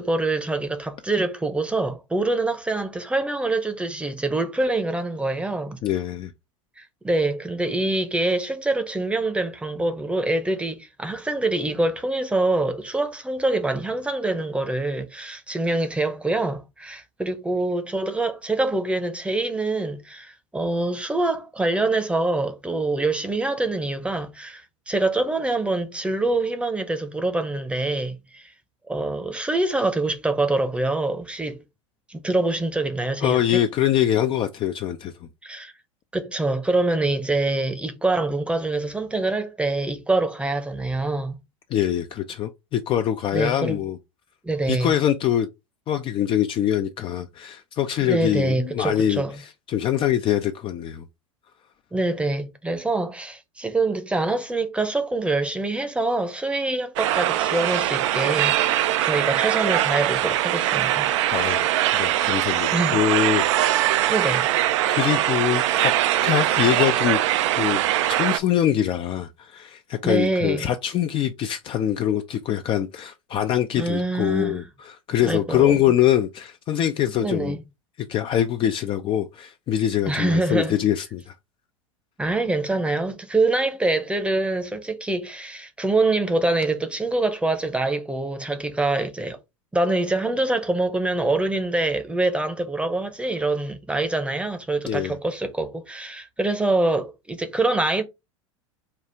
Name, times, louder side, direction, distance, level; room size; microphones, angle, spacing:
voice 1, 0.0-5.8 6.8-28.5 28.9-31.6 32.1-33.6 35.4-35.7 36.1-41.4 43.3-43.8 44.4-45.0 48.0-49.4 51.9-61.1 62.7-63.0 64.1-64.5 70.0-70.7 73.7-74.7 75.2-75.8 77.2-77.6 80.1-80.7 82.2-89.4 89.7-98.0, right 2 dB, 5° right, 0.7 m, -25 dB
voice 2, 5.8-6.3 33.2-35.1 41.7-44.0 44.7-45.5 45.9-51.1 61.3-61.7 61.9-63.5 64.9-65.9 66.2-67.2 67.6-67.8 68.1-77.6 78.0-81.3 94.9-95.2, left 11 dB, 30° left, 0.4 m, -23 dB
sound 1, 57.0-68.4, right 13 dB, 60° right, 0.4 m, -22 dB
4.3 x 2.4 x 3.4 m
hypercardioid pair, 85°, 17 cm